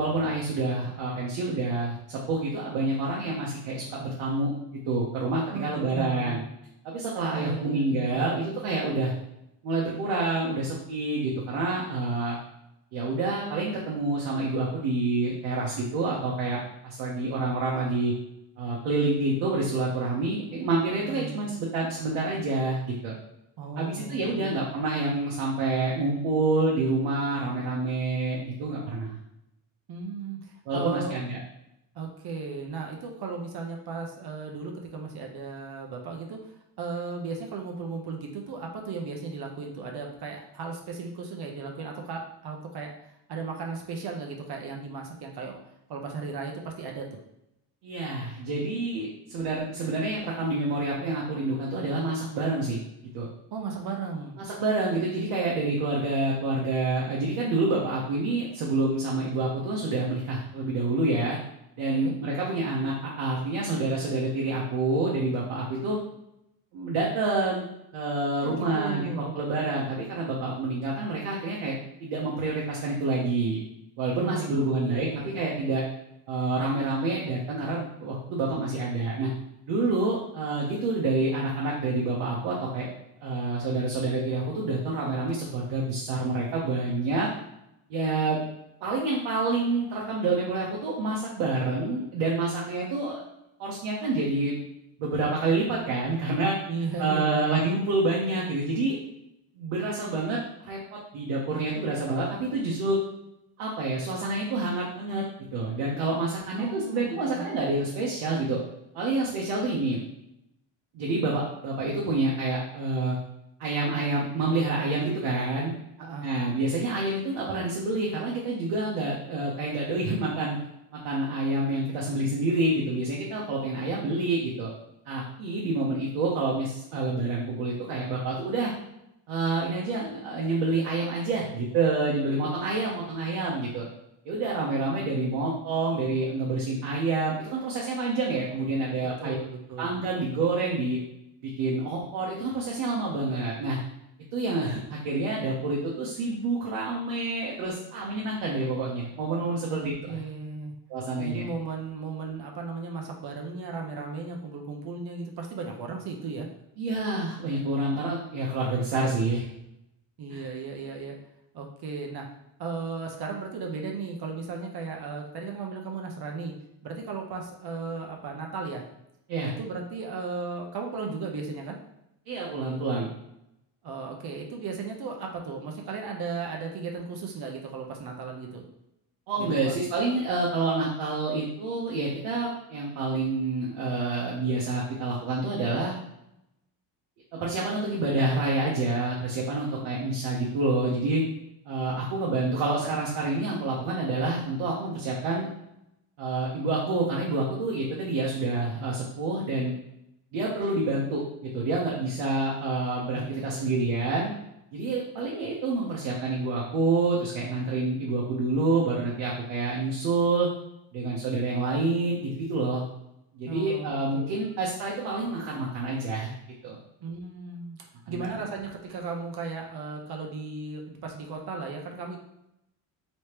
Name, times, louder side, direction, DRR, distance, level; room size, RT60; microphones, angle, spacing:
voice 1, 0.0-4.5 4.9-6.4 6.8-9.1 9.6-12.4 12.9-18.1 18.6-23.1 23.8-29.2 30.7-31.4 47.8-52.8 53.1-53.3 54.4-61.4 61.8-66.0 66.7-67.7 67.9-69.1 69.3-73.6 74.0-75.8 76.3-79.3 79.7-82.9 83.2-87.3 87.9-88.4 88.8-93.2 93.6-94.5 95.0-96.6 97.0-99.0 99.6-103.0 103.6-105.2 105.5-108.6 108.9-110.0 110.9-113.2 113.6-115.8 116.2-120.6 120.9-124.7 125.1-128.7 129.3-133.9 134.3-139.3 139.8-141.0 141.4-143.8 144.3-150.2 150.9-151.5 156.8-159.5 160.3-160.5 169.3-169.5 172.3-173.1 179.3-185.9 187.3-191.3 191.7-195.5 196.2-199.7 200.3-204.3 204.7-210.5 210.9-212.8 213.3-216.3 216.6-216.8 218.1-218.3, right 2 dB, 75° right, -4 dB, 1.0 m, -28 dB
voice 2, 5.5-6.5 7.3-8.2 21.0-21.4 23.6-24.6 29.9-31.2 31.9-45.6 45.9-47.2 53.5-54.4 61.9-62.2 68.4-69.3 74.2-75.5 96.7-97.5 106.6-107.4 116.0-116.4 139.2-139.9 149.7-150.7 151.2-156.5 160.2-161.2 161.5-162.3 162.6-166.5 166.8-168.8 169.4-171.8 173.8-178.6 179.4-179.8 203.1-204.1 213.5-214.3 217.0-217.8 218.1-222.2, right 4 dB, 50° right, 1 dB, 0.8 m, -36 dB
3.2 x 3.1 x 2.9 m, 0.82 s
supercardioid pair, 75°, 49 cm